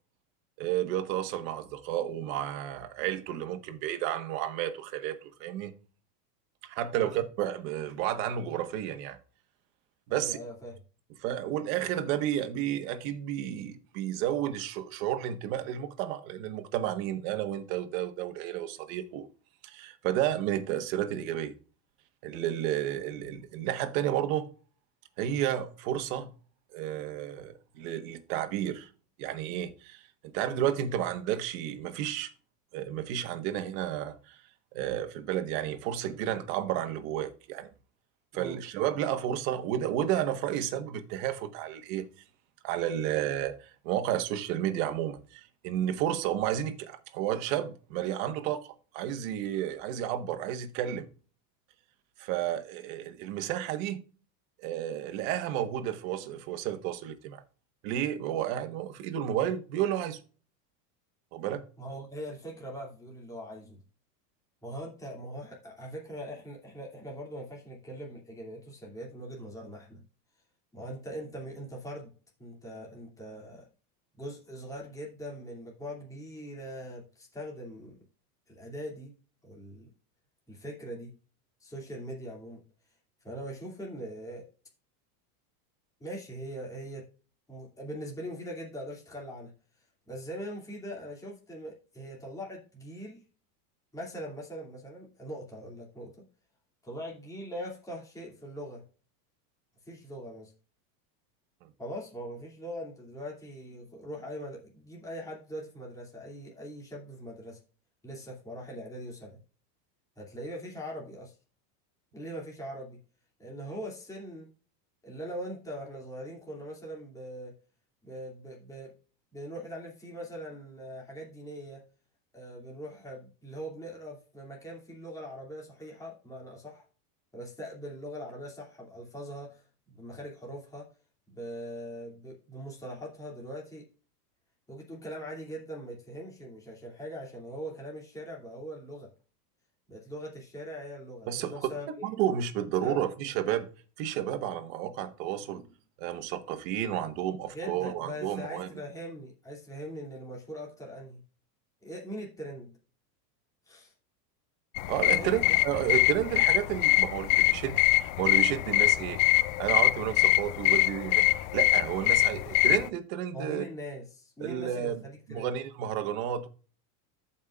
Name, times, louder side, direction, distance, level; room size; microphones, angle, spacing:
voice 1, 0.6-5.7 6.6-9.2 10.1-10.4 11.2-19.3 19.6-21.6 22.2-24.5 25.2-26.3 26.7-28.9 29.2-32.3 32.7-34.4 34.7-37.7 38.3-42.1 42.6-51.1 52.2-54.0 54.6-57.4 57.8-60.2 61.3-61.6 141.3-143.7 144.0-145.6 146.0-148.7 154.9-163.6 164.4-165.0 165.3-166.5, right 11 dB, 55° right, 1.4 m, -31 dB
voice 2, 10.1-10.8 38.3-38.6 61.8-63.8 64.6-70.0 70.7-72.1 72.4-73.7 74.2-78.0 78.5-79.1 79.4-79.9 80.5-81.2 81.6-82.6 83.2-84.4 86.0-87.0 87.5-89.5 90.1-93.2 93.9-96.1 96.8-98.8 99.8-100.5 101.8-107.6 108.0-109.4 110.2-111.4 112.1-113.0 113.4-114.5 115.0-117.5 118.0-118.9 119.3-121.8 122.3-126.8 127.3-130.9 131.3-133.8 134.7-139.1 139.9-141.9 142.8-143.1 147.5-151.2 151.8-152.8 153.7-153.9 155.1-155.6 163.3-165.5, equal, 5° left, 2.6 m, -41 dB
sound 1, 154.8-162.9, left 18 dB, 50° left, 0.5 m, -24 dB
14.0 x 5.6 x 2.4 m
supercardioid pair, 145°, 49 cm